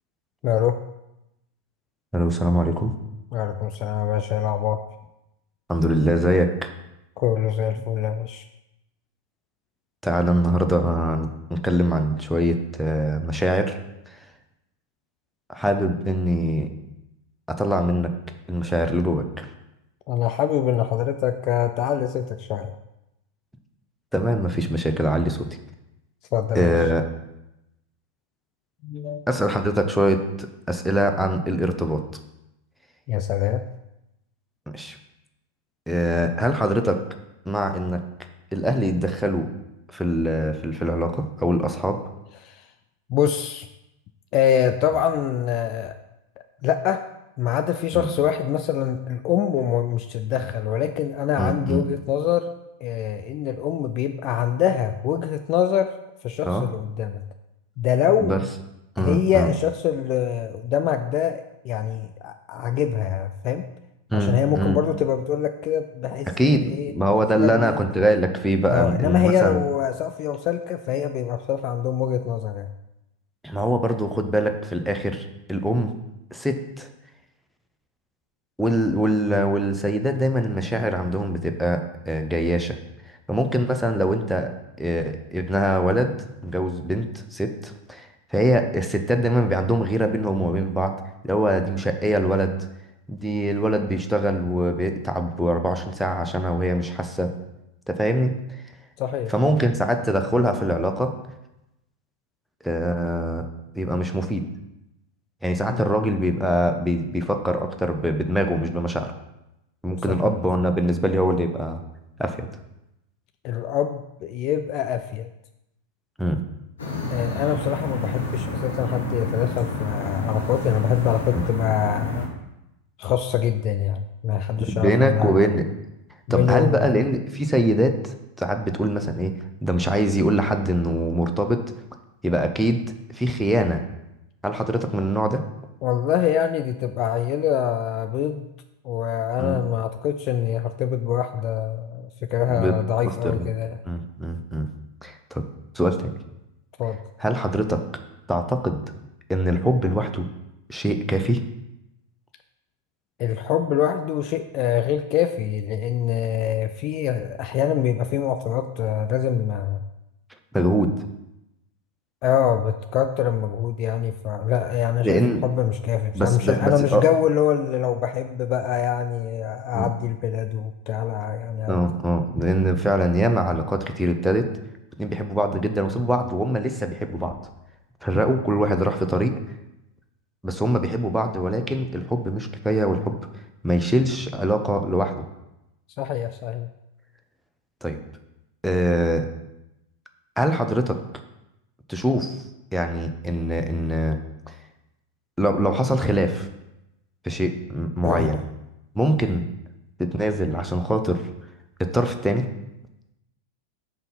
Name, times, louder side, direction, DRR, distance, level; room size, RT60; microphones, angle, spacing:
voice 1, 0.4-0.8 3.3-4.8 7.2-8.4 20.1-22.7 26.3-26.7 28.8-29.3 33.1-33.6 42.4-42.6 43.1-43.7 44.3-45.9 46.6-47.0 47.4-52.5 52.8-55.9 56.2-57.2 57.8-58.4 59.0-63.6 64.1-66.9 67.3-67.8 68.7-72.7 99.0-99.3 105.7-105.9 110.1-110.2 113.4-115.3 117.1-122.3 123.0-125.5 126.3-126.9 135.8-138.5 138.8-143.8 146.8-147.0 153.2-159.8 162.2-171.8 186.0-186.7 198.0-198.4, left 10 dB, 40° left, 8 dB, 0.3 m, -24 dB
voice 2, 2.1-2.9 5.7-6.7 10.0-13.8 15.5-16.7 17.5-18.1 18.5-19.5 24.1-25.5 26.5-27.0 29.3-32.0 34.7-35.0 35.9-37.0 37.5-38.0 38.5-39.5 39.9-42.0 47.9-48.1 51.4-51.8 56.4-56.7 58.2-58.4 59.0-59.5 64.1-64.8 66.3-69.6 73.4-75.9 76.3-76.9 78.6-82.7 83.3-84.5 84.8-86.1 86.4-88.1 88.3-91.0 91.2-92.6 93.1-97.3 97.9-98.3 99.3-101.1 102.6-103.5 103.8-104.4 105.4-109.1 109.8-111.8 112.2-112.5 116.2-116.4 121.3-121.4 124.7-125.6 126.3-129.3 129.6-131.6 132.2-133.8 134.4-135.4 139.4-139.6 142.5-143.5 143.9-144.7 145.0-145.4 145.8-146.1 147.2-147.8 148.3-148.8 149.3-150.3 150.7-151.4 160.5-160.9 165.0-165.4 166.1-167.0 169.7-169.9 171.7-174.5 175.0-177.3 178.0-179.3 180.4-183.2 183.6-185.2 187.8-188.0 188.6-189.3 190.4-191.0 191.9-192.4 192.7-194.2 195.4-196.5 197.2-198.4 198.9-199.4 200.0-201.3 201.8-202.5, equal, ahead, 5 dB, 0.7 m, -23 dB
sound 1, 116.8-122.3, left 2 dB, 70° left, 1.3 m, -29 dB
5.2 x 4.2 x 5.7 m, 0.88 s
figure-of-eight pair, 90°, 0 cm